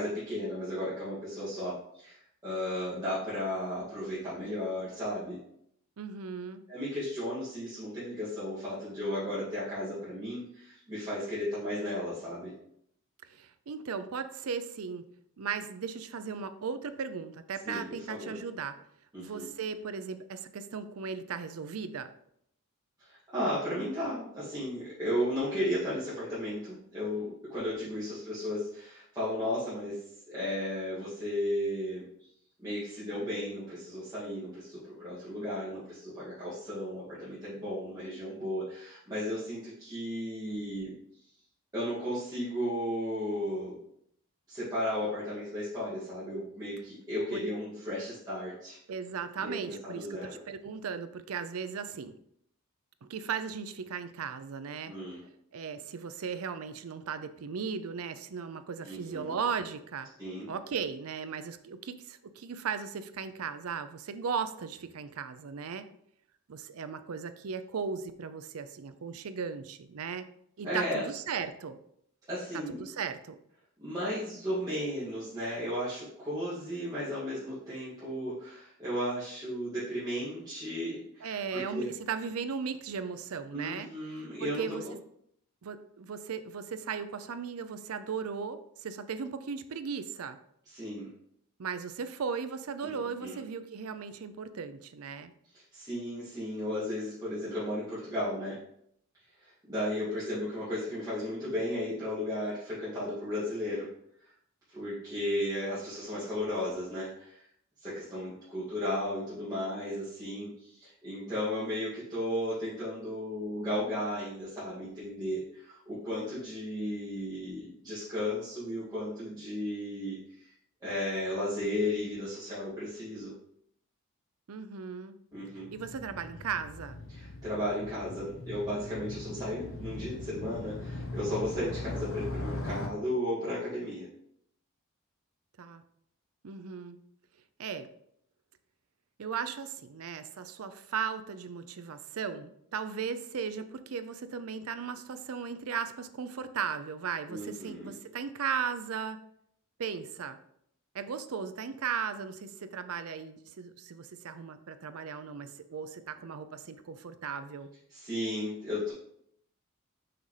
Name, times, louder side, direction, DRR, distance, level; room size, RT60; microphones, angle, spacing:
voice 1, 0.0-2.2 2.4-5.4 6.7-12.5 17.6-18.4 19.1-19.5 23.0-32.0 32.6-40.9 41.7-43.8 44.5-48.8 49.4-50.3 54.9-55.2 58.8-59.4 60.2-60.5 70.6-71.0 72.3-72.8 73.8-81.9 83.5-84.9 90.7-91.1 92.8-93.4 95.7-98.6 99.4-103.9 104.7-107.4 107.8-120.5 120.8-123.3 125.3-125.7 127.1-134.1 147.3-147.9 157.9-158.9, left 1 dB, 15° right, -13 dB, 2.2 m, -34 dB
voice 2, 6.0-6.6 13.3-15.1 15.4-18.8 19.2-22.1 47.3-47.5 48.9-50.2 50.5-52.2 53.0-54.9 55.5-60.1 60.5-65.9 66.5-70.3 70.6-71.8 72.7-73.4 81.2-85.0 85.6-90.4 91.6-95.3 124.5-125.2 125.7-127.0 135.6-135.8 136.4-137.0 137.6-137.9 139.2-149.2 149.8-150.4 150.9-157.7, right 6 dB, 90° right, 11 dB, 0.5 m, -37 dB
Motorcycle, 125.3-132.9, left 2 dB, 65° left, 0.8 m, -40 dB
5.8 x 5.4 x 3.2 m, 0.70 s
head